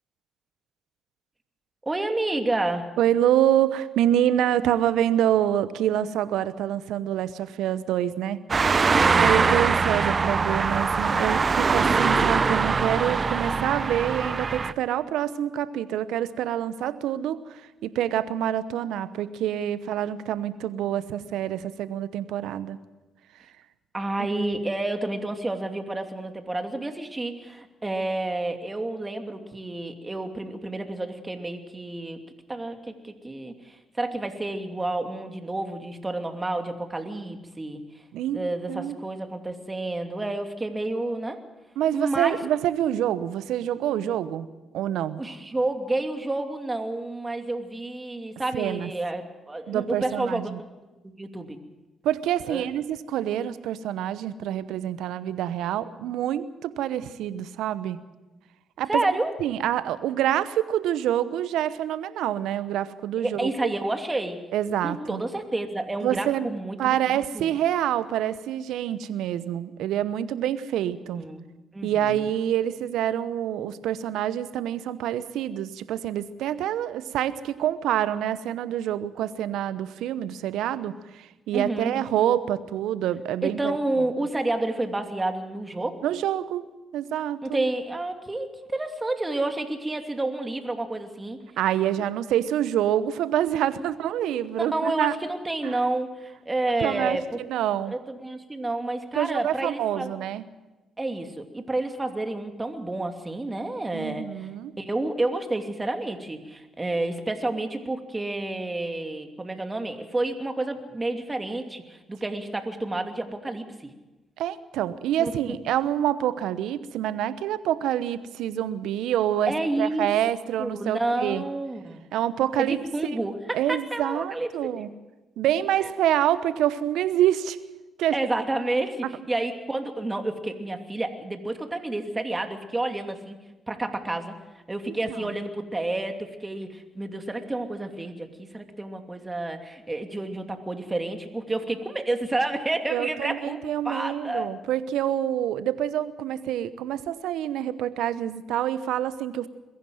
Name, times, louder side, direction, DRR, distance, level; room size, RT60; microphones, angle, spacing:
voice 1, 1.8-2.9 9.0-9.4 23.9-32.2 32.5-37.8 38.3-41.4 41.9-42.4 45.2-50.5 51.2-51.6 52.5-52.7 58.9-59.3 63.2-64.4 64.8-67.5 71.1-71.4 71.7-72.2 81.5-81.9 83.4-86.0 87.4-91.4 93.9-97.4 97.9-100.3 101.0-104.5 104.8-113.9 115.2-115.5 119.5-120.1 120.6-122.0 122.6-124.5 124.8-124.9 128.1-133.4 133.7-134.3 134.7-143.6 143.8-144.5, right 2 dB, 25° right, 5 dB, 2.7 m, -30 dB
voice 2, 3.0-8.4 9.1-22.8 24.2-24.3 38.1-38.4 38.7-39.0 41.8-44.5 44.7-45.2 48.5-48.9 49.7-50.6 52.0-58.0 58.8-59.0 59.4-63.7 64.5-65.2 66.0-66.5 66.8-71.2 71.8-83.8 86.0-86.6 86.9-87.6 91.6-95.1 95.6-95.8 96.8-97.2 97.5-97.9 99.1-100.4 103.9-104.7 114.4-119.5 119.8-121.4 122.1-122.8 123.5-124.9 125.4-127.6 128.0-128.2 134.9-135.3 142.9-149.5, right 11 dB, 75° right, 15 dB, 0.9 m, -26 dB
sound 1, 8.5-14.7, right 5 dB, 40° right, 0.9 m, -22 dB
22.0 x 15.0 x 7.8 m, 1.1 s
hypercardioid pair, 45°, 0 cm